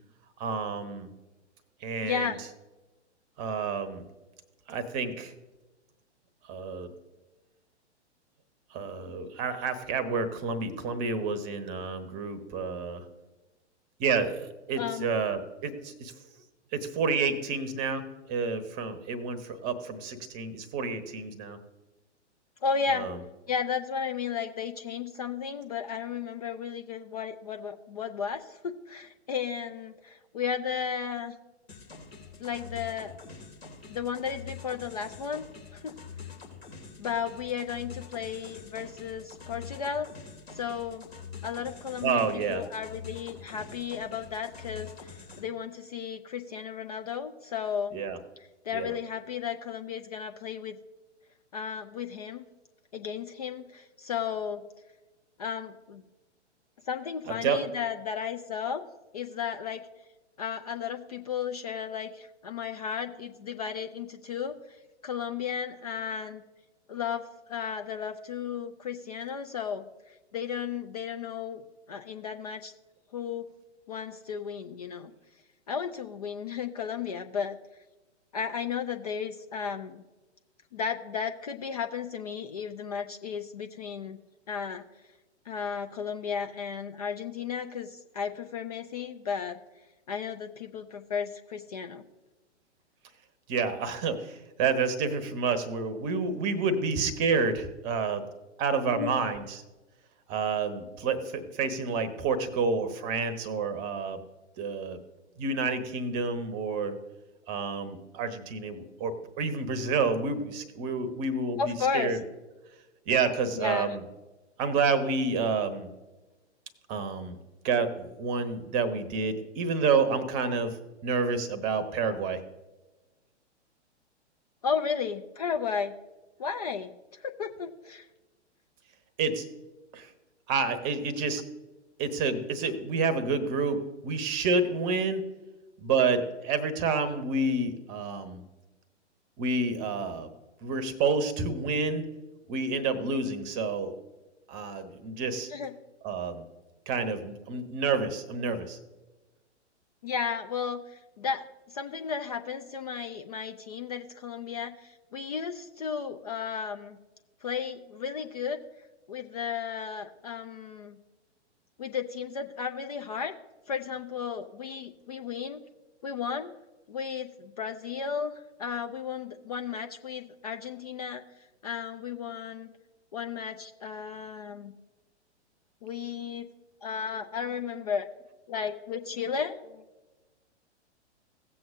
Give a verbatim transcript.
Um, Yeah. and um, I think uh, uh, I, I forgot where Columbia Columbia was in um, group. Uh, yeah, it's Um, uh, it's it's it's forty eight teams now. Uh, from it went from up from sixteen. It's forty eight teams now. oh yeah. Um, Yeah, that's what I mean. Like they changed something, but I don't remember really good what it, what what what was. And we are the like the the one that is before the last one. But we are going to play versus Portugal. So a lot of Colombian oh people yeah, are really happy about that because they want to see Cristiano Ronaldo. So yeah, they're yeah. really happy that Colombia is gonna play with uh, with him against him. So um, something I'm funny tell. that that I saw is that like uh, a lot of people share like uh, my heart. It's divided into two, Colombian and love. Uh, they love to Cristiano, so they don't they don't know uh, in that much who wants to win. You know, I want to win Colombia, but I, I know that there is um that that could be happens to me if the match is between uh uh, Colombia and Argentina because I prefer Messi, but I know that people prefers Cristiano. Yeah, that that's different from us. We we we would be scared uh, out of our minds uh, f- facing like Portugal or France or uh, the United Kingdom or um, Argentina or, or even Brazil. We we we will be Of course, scared. Yeah, because yeah, um, I'm glad we um, um, got one that we did. Even though I'm kind of nervous about Paraguay. oh really? Paraguay? Why? It's I it, it just it's a it's a we have a good group. We should win, but every time we um we uh we're supposed to win, we end up losing. So uh just um kind of I'm nervous. I'm nervous. Yeah, well, that something that happens to my my team that is Colombia. We used to um, play really good with the um, with the teams that are really hard. For example, we we win, we won with Brazil. Uh, we won one match with Argentina. Uh, we won one match um, with uh, I don't remember, like with Chile.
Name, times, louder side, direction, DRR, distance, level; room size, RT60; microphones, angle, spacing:
voice 1, 0.4-1.1 1.8-2.3 3.4-4.0 4.7-5.3 6.5-6.9 8.7-13.1 14.0-16.1 16.7-21.6 22.9-23.2 42.0-42.6 47.9-48.2 48.7-48.9 57.3-57.6 93.5-98.3 98.6-99.6 100.3-104.2 104.6-105.0 105.4-106.9 107.5-112.2 113.1-114.0 114.6-115.9 116.9-117.4 117.6-120.8 121.0-122.4 129.2-129.5 129.9-130.1 130.5-131.4 132.0-135.3 135.8-138.4 139.4-140.3 140.6-142.1 142.5-143.9 144.5-145.5 146.0-146.5 146.9-148.8, right 4 dB, 20° right, 11 dB, 0.8 m, -29 dB
voice 2, 2.0-2.4 14.8-15.1 22.6-23.1 23.5-31.4 32.4-33.1 33.9-35.5 35.7-35.9 37.0-40.1 40.5-41.1 41.4-48.0 48.7-50.8 51.5-52.4 52.9-54.6 55.4-56.0 56.9-58.8 59.1-59.8 60.4-64.8 65.0-66.4 66.9-71.6 71.9-72.7 73.1-73.5 73.9-75.1 75.7-77.6 78.3-80.0 80.7-84.2 84.5-84.8 85.5-89.6 90.1-92.0 98.9-99.2 111.6-112.2 113.6-113.9 124.6-125.9 126.4-128.1 145.5-145.7 150.0-151.5 151.7-157.0 157.4-158.6 159.1-161.0 161.8-163.3 163.7-165.6 166.0-166.5 166.9-171.2 171.6-172.7 173.1-174.7 175.8-176.5 176.8-178.1 178.5-179.8, left 7 dB, 35° left, 7 dB, 0.5 m, -34 dB
sound 1, 31.7-45.4, left 6 dB, 60° left, 2.8 m, -45 dB
17.0 x 7.7 x 2.5 m, 1.1 s
figure-of-eight pair, 115°, 35 cm